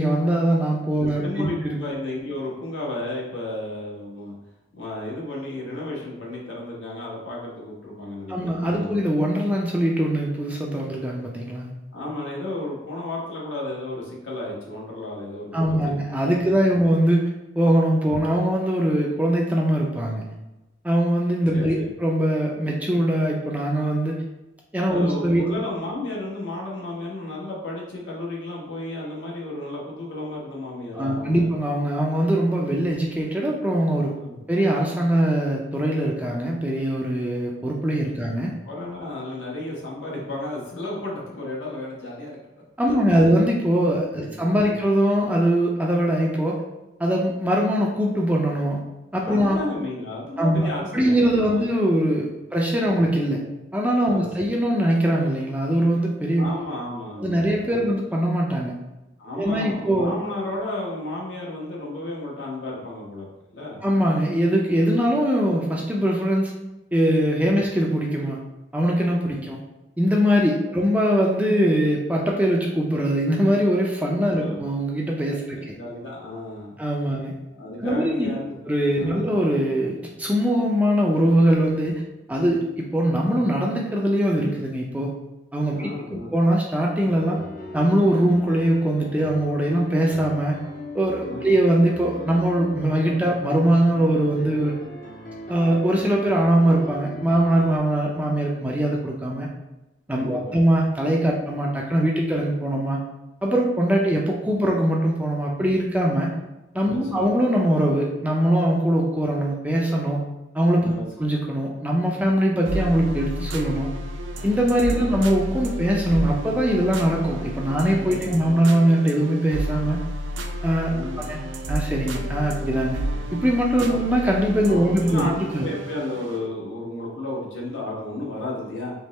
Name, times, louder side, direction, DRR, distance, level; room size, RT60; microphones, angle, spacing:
voice 1, 0.0-1.8 8.3-11.7 15.5-17.3 17.6-20.3 20.8-24.2 24.7-25.4 30.9-34.1 34.5-38.5 42.8-46.6 47.0-48.8 49.1-49.6 50.4-50.7 50.9-53.4 53.7-56.5 57.2-58.7 59.4-60.2 63.8-66.5 66.9-68.4 68.7-69.6 70.0-75.7 76.8-77.3 77.8-78.3 78.6-82.0 82.3-85.1 85.5-85.9 86.3-87.4 87.7-90.6 90.9-94.7 95.5-99.5 100.1-103.0 103.4-106.3 106.7-110.2 110.5-110.9 111.2-113.9 114.4-120.0 120.6-121.4 121.7-123.0 123.3-125.6, right 1 dB, 5° right, -2 dB, 0.4 m, -22 dB
voice 2, 1.0-4.4 4.7-8.9 11.9-15.9 16.4-16.8 21.5-21.9 24.9-31.5 34.2-34.4 38.6-42.4 42.9-43.3 44.2-44.4 44.6-44.8 49.2-51.7 52.9-53.0 54.1-54.3 56.4-57.9 59.2-63.8 69.3-69.4 70.6-70.8 74.3-74.6 75.3-76.7 77.6-78.5 78.9-79.2 85.8-86.3 91.2-91.5 100.2-100.6 106.9-107.3 110.8-111.1 114.9-115.1 118.1-118.4 120.9-121.3 123.9-124.0 124.7-128.9, left 2 dB, 70° left, -4 dB, 1.3 m, -33 dB
sound 1, 87.0-97.8, left 1 dB, 45° left, 0.8 m, -39 dB
sound 2, 112.6-126.5, right 1 dB, 75° right, 0.5 m, -31 dB
3.5 x 3.1 x 4.1 m, 0.98 s
head